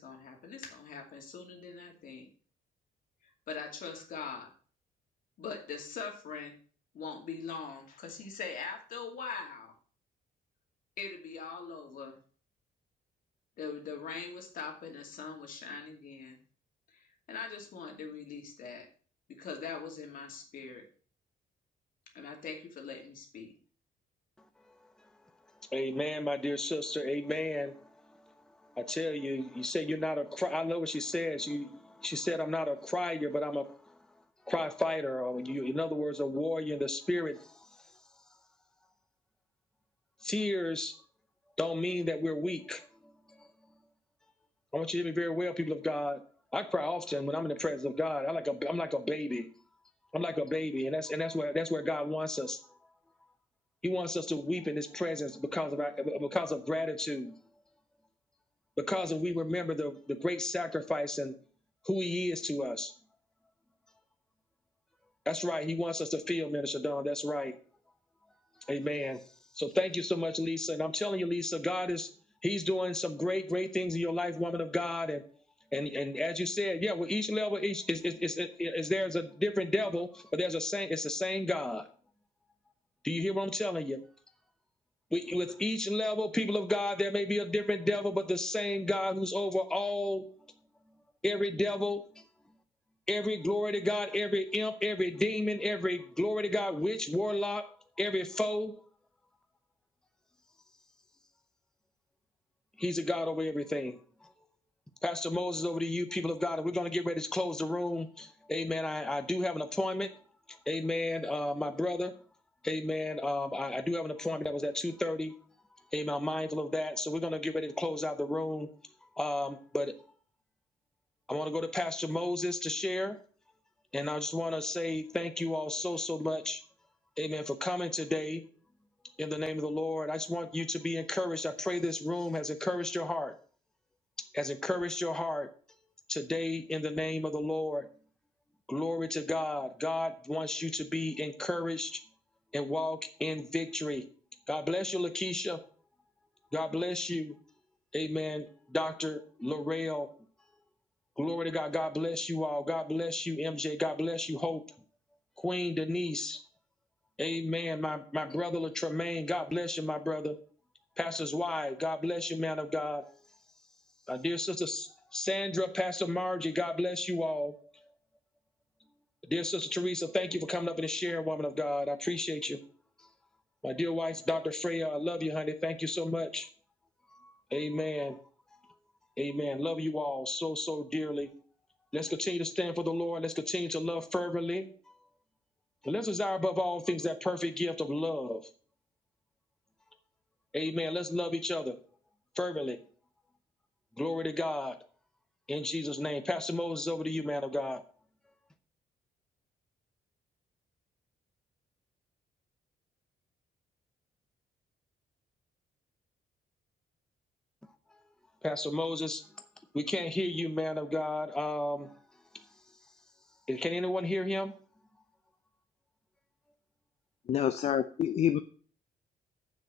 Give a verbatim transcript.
It's gonna happen. It's gonna happen sooner than I think. But I trust God. But the suffering won't be long, because he say after a while it'll be all over. The, the rain will stop and the sun will shine again. And I just wanted to release that, because that was in my spirit. And I thank you for letting me speak. Amen, my dear sister. Amen. I tell you, you say you're not a cry. I know what she says. You, she said, I'm not a crier, but I'm a cry fighter. Or you, in other words, a warrior in the spirit. Tears don't mean that we're weak. I want you to hear me very well, people of God. I cry often when I'm in the presence of God. I'm like a, I'm like a baby. I'm like a baby, and that's and that's where that's where God wants us. He wants us to weep in His presence because of our, because of gratitude. Because of we remember the, the great sacrifice and who He is to us. That's right. He wants us to feel, Minister Dawn. That's right. Amen. So thank you so much, Lisa. And I'm telling you, Lisa, God is, He's doing some great, great things in your life, woman of God. And and and as you said, yeah, with each level, each is, is, is, is, is there's a different devil, but there's a same, it's the same God. Do you hear what I'm telling you? We, with each level, people of God, there may be a different devil, but the same God who's over all, every devil, every glory to God, every imp, every demon, every glory to God, witch, warlock, every foe. He's a God over everything. Pastor Moses, over to you, people of God. And we're going to get ready to close the room. Amen. I, I do have an appointment. Amen. Uh, my brother. Amen. Um, I, I do have an appointment that was at two thirty. Amen. I'm mindful of that. So we're going to get ready to close out the room. Um, but I want to go to Pastor Moses to share. And I just want to say thank you all so, so much. Amen. For coming today in the name of the Lord. I just want you to be encouraged. I pray this room has encouraged your heart, has encouraged your heart today in the name of the Lord. Glory to God. God wants you to be encouraged and walk in victory. God bless you, Lakeisha. God bless you. Amen. Doctor Laurel. Glory to God. God bless you all. God bless you, M J. God bless you, Hope. Queen Denise. Amen. My, my brother Latremaine. God bless you, my brother. Pastor's wife. God bless you, man of God. My dear sister Sandra, Pastor Margie. God bless you all. Dear Sister Teresa, thank you for coming up and sharing, woman of God. I appreciate you. My dear wife, Doctor Freya, I love you, honey. Thank you so much. Amen. Amen. Love you all so, so dearly. Let's continue to stand for the Lord. Let's continue to love fervently. And let's desire above all things that perfect gift of love. Amen. Let's love each other fervently. Glory to God. In Jesus' name. Pastor Moses, over to you, man of God. Pastor Moses, we can't hear you, man of God. Um, can anyone hear him? No, sir. He, he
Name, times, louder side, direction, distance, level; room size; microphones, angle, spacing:
voice 1, 0.0-2.3 3.2-4.5 5.4-6.5 6.9-9.7 11.0-12.2 13.6-16.4 16.9-18.9 19.3-20.8 22.1-23.5, left 5 dB, 65° left, 2.5 m, -42 dB
voice 2, 25.7-27.9 28.8-33.9 34.5-37.7 40.2-41.0 41.6-42.9 43.4-43.5 44.7-46.2 46.5-49.5 50.1-52.6 53.8-57.3 58.8-61.3 61.8-62.9 65.3-67.6 68.7-69.2 69.5-72.1 72.4-75.3 75.7-81.9 83.0-84.0 85.1-90.4 91.2-92.2 93.1-98.8 102.8-104.3 105.0-110.2 110.5-112.2 112.6-115.4 115.9-118.7 119.2-119.9 121.3-123.2 123.9-126.6 127.2-128.5 129.2-133.3 134.3-135.5 136.1-137.9 138.7-142.0 142.5-144.0 144.5-145.6 146.5-147.4 147.9-150.1 151.2-154.6 155.4-156.4 157.2-160.4 161.0-163.1 164.1-167.8 169.2-172.6 173.6-176.5 177.1-178.2 178.5-178.6 179.2-181.3 181.9-184.9 185.8-188.4 190.5-191.8 192.3-192.8 194.0-194.8 195.5-197.8 208.4-209.5 209.7-212.0 213.5-214.5, left 1 dB, 5° left, 0.7 m, -32 dB
voice 3, 217.3-218.4, left 9 dB, 45° left, 0.5 m, -28 dB
7.5 x 6.3 x 7.5 m
cardioid pair, 155°, 15 cm